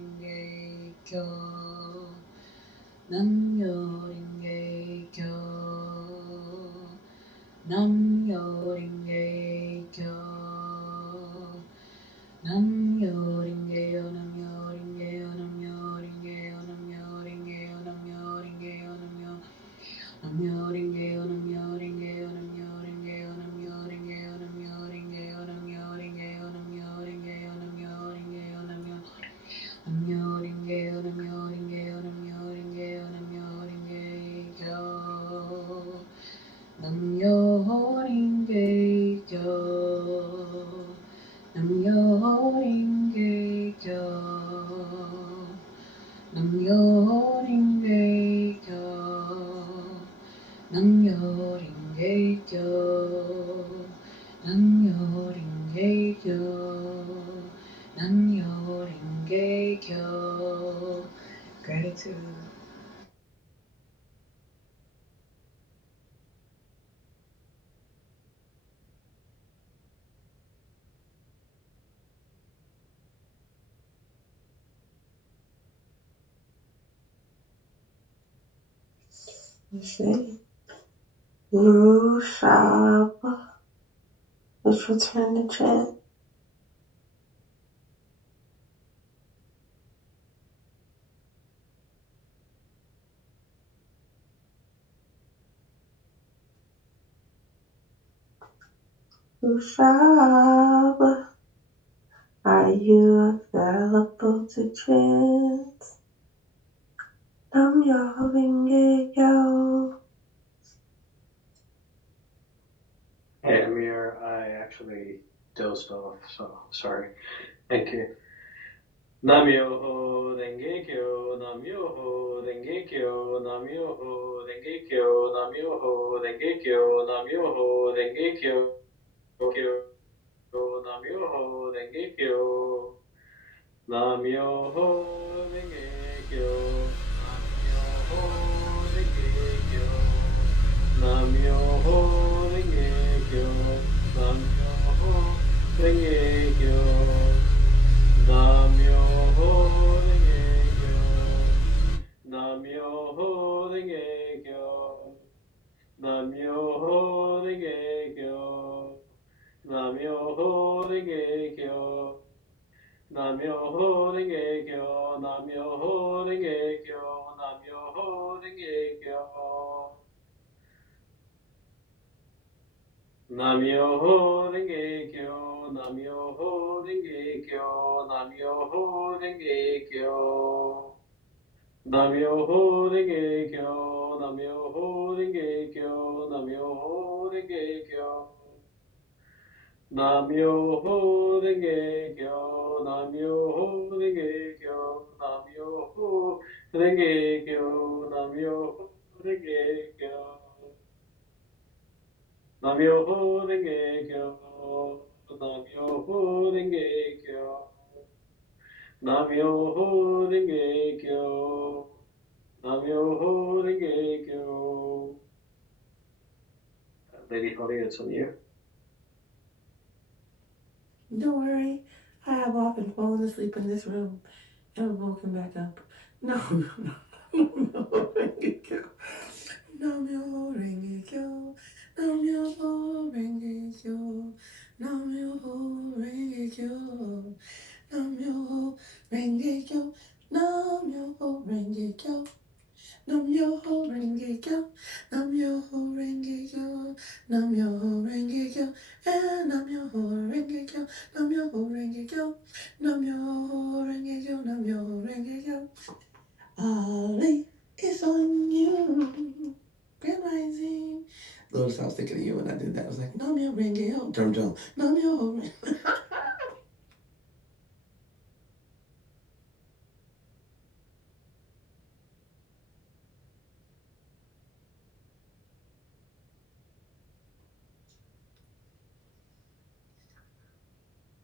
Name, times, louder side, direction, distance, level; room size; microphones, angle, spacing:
voice 1, 0.0-63.0, right 1 dB, 15° left, 1.2 m, -29 dB
voice 2, 79.7-80.3 81.5-83.4 84.6-85.9 99.4-101.2 102.4-105.7 107.5-109.9, equal, 20° right, 1.2 m, -19 dB
voice 3, 113.4-115.1 115.6-118.7 119.2-128.7 129.4-129.8 130.5-132.9 133.3-133.6 133.9-140.4 140.9-147.4 147.8-151.6 152.2-155.2 156.0-159.0 159.6-162.1 163.1-169.9 173.3-180.9 181.8-188.6 189.9-198.7 199.2-200.7 202.6-205.0 205.4-207.6 207.9-208.0 208.6-211.8 212.6-215.1 217.3-218.3, equal, 45° left, 1.6 m, -28 dB
sound 1, 135.5-152.0, equal, 90° left, 0.5 m, -21 dB
voice 4, 221.1-224.5 224.8-242.2 242.8-255.9 256.6-257.4 257.8-259.5 260.0-266.5, equal, 45° right, 1.0 m, -30 dB
3.0 x 2.2 x 2.7 m
head